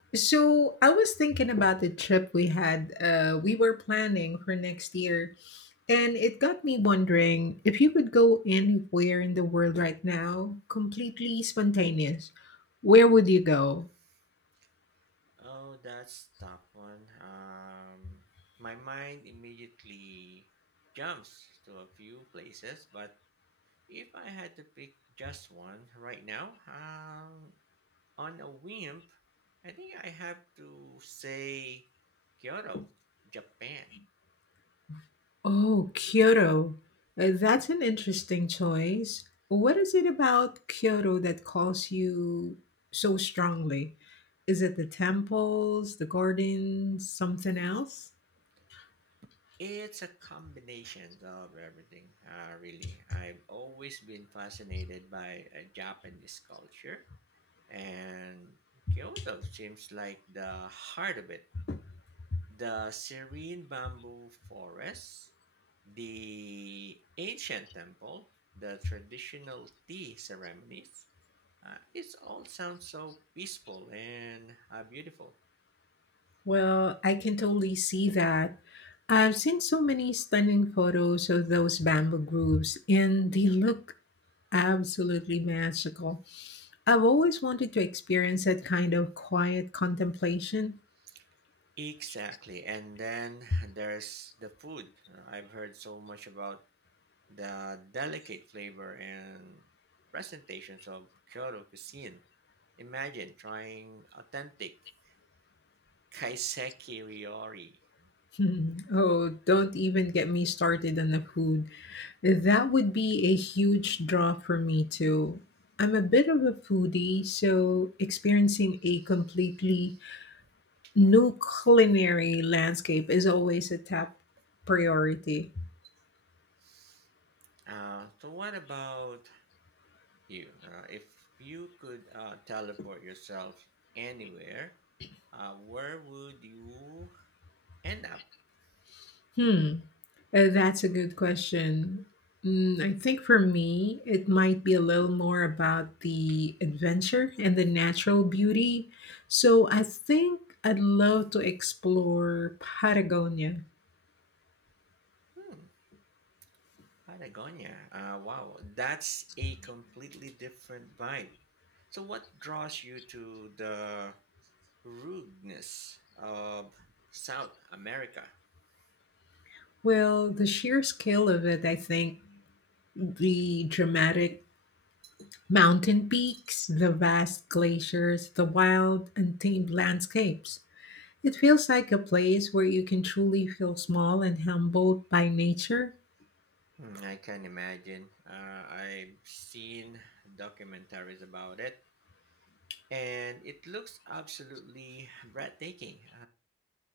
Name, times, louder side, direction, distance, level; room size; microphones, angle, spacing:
voice 1, 0.1-5.6 5.9-12.3 12.8-13.9 32.7-32.8 34.9-35.0 35.4-36.7 37.2-39.2 39.5-42.5 42.9-43.9 44.5-48.0 61.7-61.8 76.5-78.5 79.1-83.8 84.5-86.6 86.9-90.8 108.4-115.4 115.8-120.2 121.0-124.1 124.7-125.5 139.4-139.8 140.3-142.0 142.4-150.4 150.6-153.6 169.8-172.1 173.0-174.4 175.5-180.6 180.9-185.9, left 3 dB, 70° left, 0.7 m, -26 dB
voice 2, 15.4-18.2 18.6-20.4 20.9-23.1 23.9-24.9 25.2-27.5 28.2-29.2 29.6-31.8 32.4-32.8 33.3-33.9 49.6-57.0 57.7-58.5 58.9-61.4 62.5-65.3 65.8-68.2 68.5-70.9 71.6-75.3 91.1-91.2 91.8-96.6 97.3-99.6 100.1-102.2 102.8-104.7 106.1-108.1 119.0-119.2 119.5-120.0 120.8-120.9 126.6-127.0 127.7-129.4 130.3-131.0 131.4-133.7 133.9-134.7 135.3-137.2 137.8-138.2 146.3-146.4 155.4-155.7 157.1-161.3 161.9-164.2 164.8-166.9 167.1-168.4 176.3-176.4 186.8-191.7 192.9-196.3, right 4 dB, 65° right, 1.0 m, -43 dB
10.5 x 4.4 x 4.8 m
head